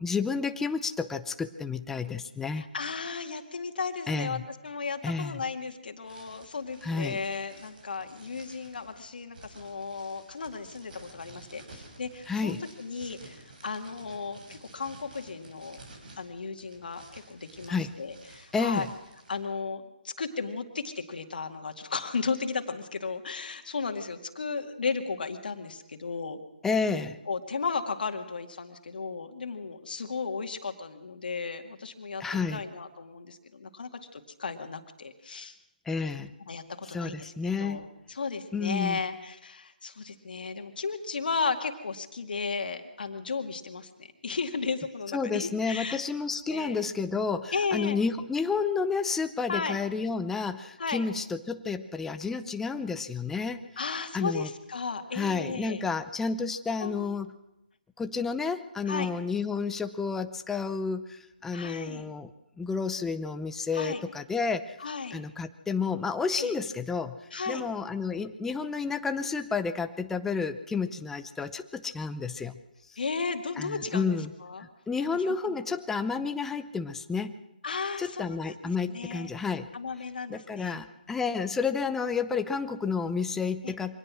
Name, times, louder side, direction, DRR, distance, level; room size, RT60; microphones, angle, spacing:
voice 1, 0.0-2.6 4.1-4.4 5.0-5.4 6.8-7.2 12.3-12.6 17.7-17.9 18.5-18.9 26.6-27.2 32.2-32.6 35.9-36.3 36.8-37.9 38.5-39.0 45.1-53.6 54.1-54.5 55.1-57.3 58.0-62.3 62.6-64.8 65.1-67.2 67.5-72.6 73.6-74.3 74.6-77.3 78.0-79.7 80.3-84.0, left 5 dB, 5° left, 9 dB, 0.7 m, -31 dB
voice 2, 2.5-15.8 16.2-18.9 19.3-26.4 27.3-35.6 36.5-37.3 37.6-46.0 46.5-46.8 47.5-48.0 49.5-49.8 50.8-51.0 53.8-55.8 56.8-57.2 58.9-59.1 61.5-62.1 63.7-64.0 64.8-65.2 66.4-66.5 67.3-67.7 69.2-69.5 73.0-74.7 75.1-75.4 77.6-79.3 79.7-80.8 83.6-83.7, left 4 dB, 70° left, 6 dB, 2.1 m, -35 dB
sound 1, 6.0-19.4, right 2 dB, 60° right, 5.7 m, -52 dB
23.5 x 18.5 x 6.2 m, 0.87 s
figure-of-eight pair, 145°, 5 cm